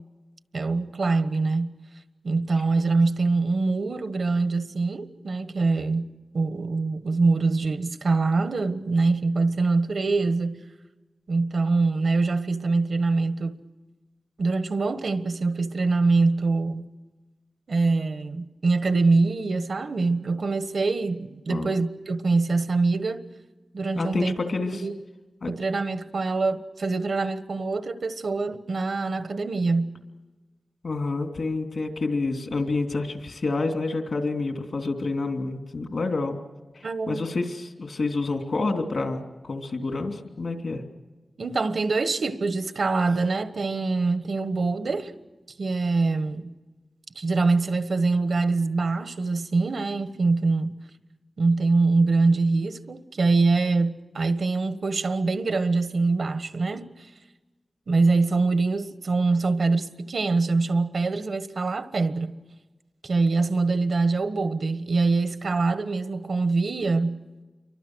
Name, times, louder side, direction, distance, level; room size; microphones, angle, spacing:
voice 1, 0.5-1.7 2.2-6.1 6.3-10.6 11.3-13.6 14.4-16.9 17.7-23.3 23.7-24.3 24.8-24.9 25.5-30.0 36.8-37.2 41.4-45.1 45.6-46.5 47.1-50.7 51.4-56.9 57.9-62.4 63.0-67.2, right 3 dB, 80° right, 1.4 m, -24 dB
voice 2, 24.0-24.9 25.4-25.5 30.8-36.4 36.7-40.8, left 3 dB, 75° left, 3.0 m, -28 dB
28.5 x 24.0 x 6.4 m
cardioid pair, 55°, 0 cm